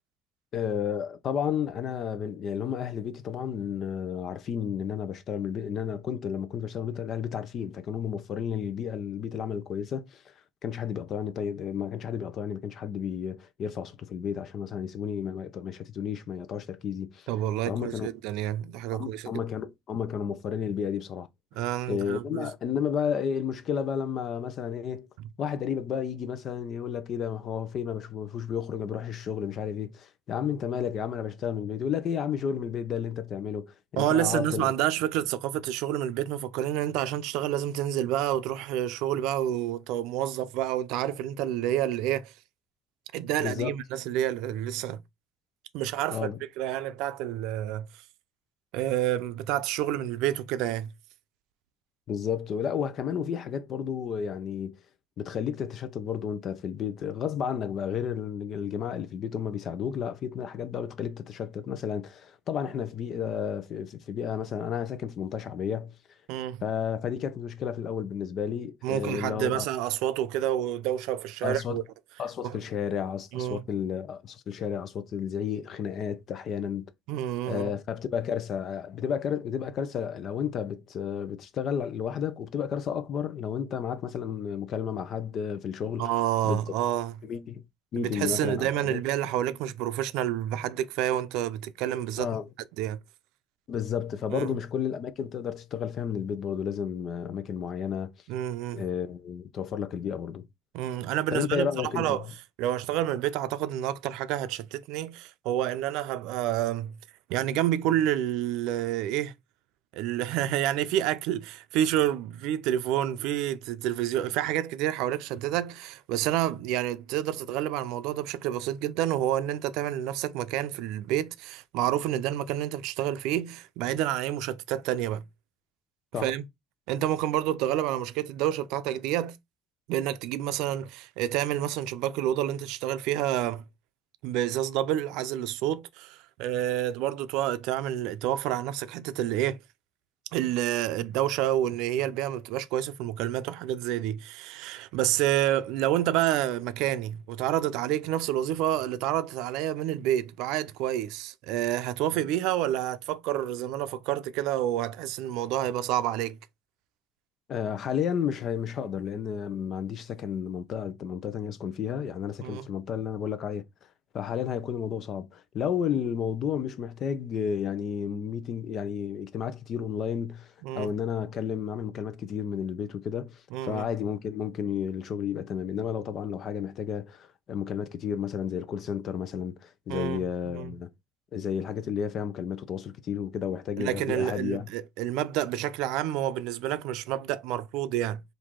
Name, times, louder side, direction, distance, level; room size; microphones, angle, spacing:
voice 1, 0.5-10.2 10.6-17.3 17.7-18.1 18.9-21.3 21.9-25.1 25.4-34.7 43.4-43.7 46.1-46.4 52.1-54.8 55.2-65.9 66.6-69.7 71.4-71.8 72.2-76.8 77.5-86.1 86.4-86.6 87.2-87.6 87.9-89.0 92.2-92.5 93.7-98.1 98.7-100.5 101.3-102.2 126.1-126.3 157.5-163.6 164.1-180.9 181.3-184.7, left 8 dB, 55° left, 0.7 m, -32 dB
voice 2, 17.3-19.3 21.5-22.5 34.0-42.3 43.1-45.0 45.7-46.3 46.6-47.9 48.7-50.9 66.3-66.6 68.8-71.8 72.4-72.6 73.3-73.6 77.1-77.7 86.0-87.1 88.0-92.3 92.8-93.0 94.3-94.5 98.3-98.8 100.7-102.3 102.6-107.0 107.3-109.3 109.9-125.2 126.2-126.5 126.9-129.4 129.9-133.6 134.2-139.6 140.3-156.4 162.4-162.7 170.6-170.9 173.5-173.9 179.9-180.2 180.5-180.7 183.8-188.2, right 12 dB, 90° right, 0.4 m, -29 dB
4.5 x 2.7 x 3.7 m
cardioid pair, 105°, 0 cm